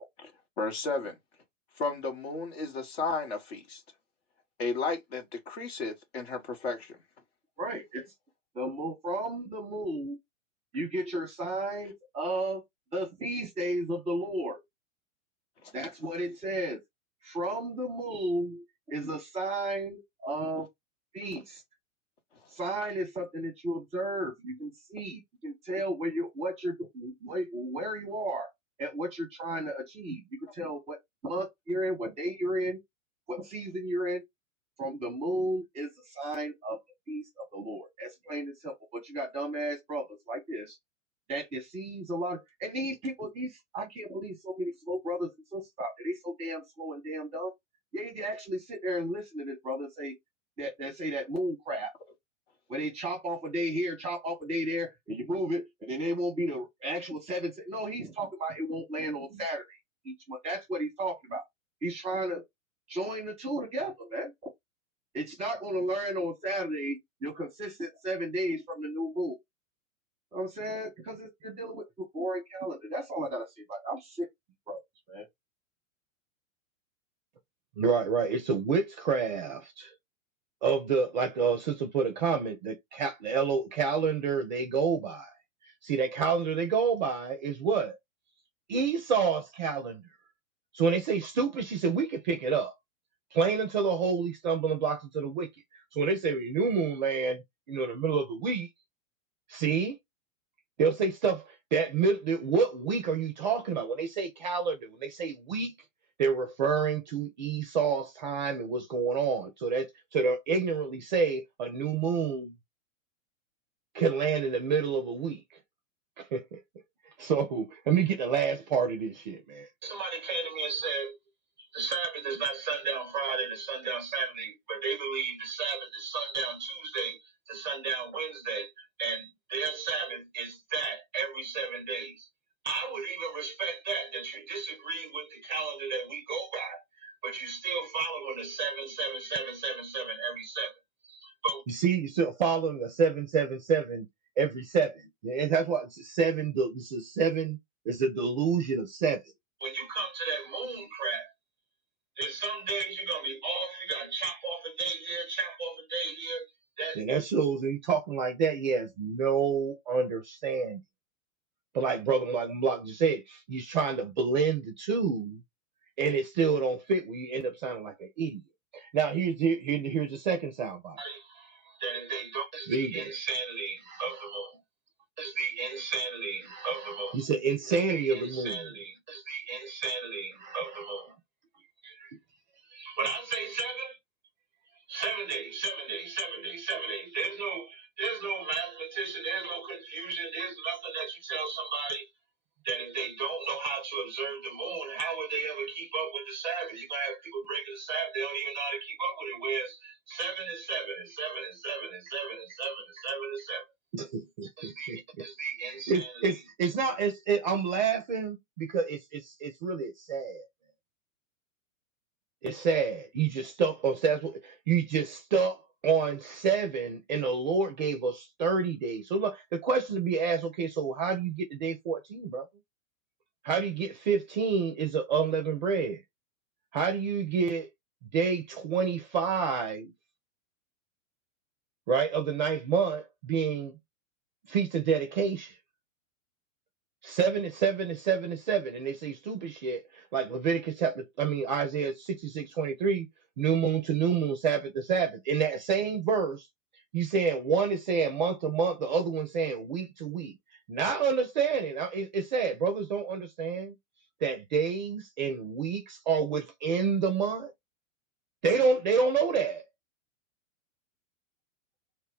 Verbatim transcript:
Verse seven. From the moon is the sign of feast, a light that decreaseth in her perfection. Right. It's the moon. From the moon, you get your signs of the feast days of the Lord. That's what it says. From the moon is a sign of feast. Sign is something that you observe. You can see. You can tell where you what you're where you are and what you're trying to achieve. You can tell what month you're in, what day you're in, what season you're in. From the moon is a sign of the feast of the Lord. That's plain and simple. But you got dumbass brothers like this that deceives a lot. Of, and these people, these I can't believe so many slow brothers and sisters out there. They so damn slow and damn dumb. They need to actually sit there and listen to this brother and say that that say that moon crap. Where they chop off a day here, chop off a day there, and you move it, and then it won't be the actual seventh. No, he's talking about it won't land on Saturday each month. That's what he's talking about. He's trying to join the two together, man. It's not going to land on Saturday, your consistent seven days from the new moon. You know what I'm saying? Because it's, you're dealing with the boring calendar. That's all I got to say about it. I'm sick of these brothers, man. Right, right. It's a witchcraft. Of the, like the uh, sister put a comment, the, ca- the L O calendar they go by. See, that calendar they go by is what? Esau's calendar. So when they say stupid, she said, we can pick it up. Plain unto the holy, stumbling blocks unto the wicked. So when they say new moon land, you know, in the middle of the week, see, they'll say stuff that, that what week are you talking about? When they say calendar, when they say week, they're referring to Esau's time and what's going on. So that so they'll ignorantly say a new moon can land in the middle of a week. So let me get the last part of this shit, man. Somebody came to me and said the Sabbath is not sundown Friday to sundown Saturday, but they believe the Sabbath is sundown Tuesday to sundown Wednesday, and their Sabbath is that every seven days. I would even respect that, that you disagree with the calendar that we go by, but you still following the seven, seven, seven, seven, seven every seven. But you see, you're still following the seven, seven, seven every seven. And that's why it's a seven. This is seven. It's a delusion of seven. When you come to that moon crap, there's some days you're gonna be off. You gotta chop off a day here, chop off a day here. That and that shows when you're talking like that, he has no understanding. But like Brother like Block just said, he's trying to blend the two, and it still don't fit where you end up sounding like an idiot. Now here's here, here here's the second soundbite. That if they don't, it's the insanity of the moon. It's the insanity of the moon. You said insanity of the moon. Insanity. It's the insanity of the moon. When I say seven, seven days, seven days, seven days, seven days. There's no. There's no mathematician, there's no confusion, there's nothing that you tell somebody that if they don't know how to observe the moon, how would they ever keep up with the Sabbath? You're going to have people breaking the Sabbath, they don't even know how to keep up with it, whereas seven is seven, and seven is seven, and seven is seven, and seven is seven. It's the insanity. It's, it's, it's not, it's, it, I'm laughing because it's it's it's really it's sad, man. It's sad. You just stuck on Sabbath, you just stuck on seven, and the Lord gave us thirty days. So look, the question to be asked, okay, so how do you get to day fourteen, brother? How do you get fifteen is an unleavened bread? How do you get day twenty-five, right, of the ninth month being feast of dedication? Seven and seven and seven and seven. And they say stupid shit like Leviticus chapter, I mean, Isaiah sixty-six twenty-three, new moon to new moon, Sabbath to Sabbath. In that same verse, you saying one is saying month to month, the other one saying week to week. Not understanding. It, it's sad. Brothers don't understand that days and weeks are within the month. They don't, they don't know that.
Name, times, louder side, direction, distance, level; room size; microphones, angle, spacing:
voice 1, 0.6-1.1 1.8-3.8 4.6-7.0, left 3 dB, 50° left, 1.0 m, -33 dB
voice 2, 7.6-8.1 8.5-10.2 10.7-12.6 12.9-14.6 15.7-16.8 17.2-20.7 21.1-21.6 22.5-28.5 28.8-32.8 33.3-34.2 34.8-36.8 37.1-40.8 41.3-47.5 47.9-50.1 50.6-51.9 52.7-59.8 60.0-61.4 61.8-62.4 62.9-64.5 65.1-69.4 70.3-74.3 74.7-74.8 75.1-75.3, right 1 dB, 15° right, 0.8 m, -34 dB
voice 3, 77.8-79.9 80.6-85.3 85.8-88.0 88.7-90.0 90.7-92.7 93.3-97.4 97.7-98.7 99.5-100.0 100.8-105.7 106.2-112.6 113.9-115.4 116.2-116.6 117.2-121.2 121.6-127.2 127.5-132.3 132.6-140.7 141.1-144.1 144.4-147.6 147.9-149.2 149.6-151.3 152.2-156.5 156.8-160.8 161.7-165.4 166.0-168.4 168.7-174.6 175.2-181.2 181.8-182.2 182.7-184.0 184.9-192.1 192.6-203.6 203.9-210.5 212.4-222.5 223.4-226.0 226.7-227.7 228.1-229.9 231.9-233.8 234.5-235.6 237.0-243.1 243.4-246.5 246.9-250.3 250.7-253.8 254.2-257.5 258.4-259.6, right 5 dB, 35° right, 0.4 m, -30 dB
2.1 x 2.1 x 3.6 m
figure-of-eight pair, 105°, 40 cm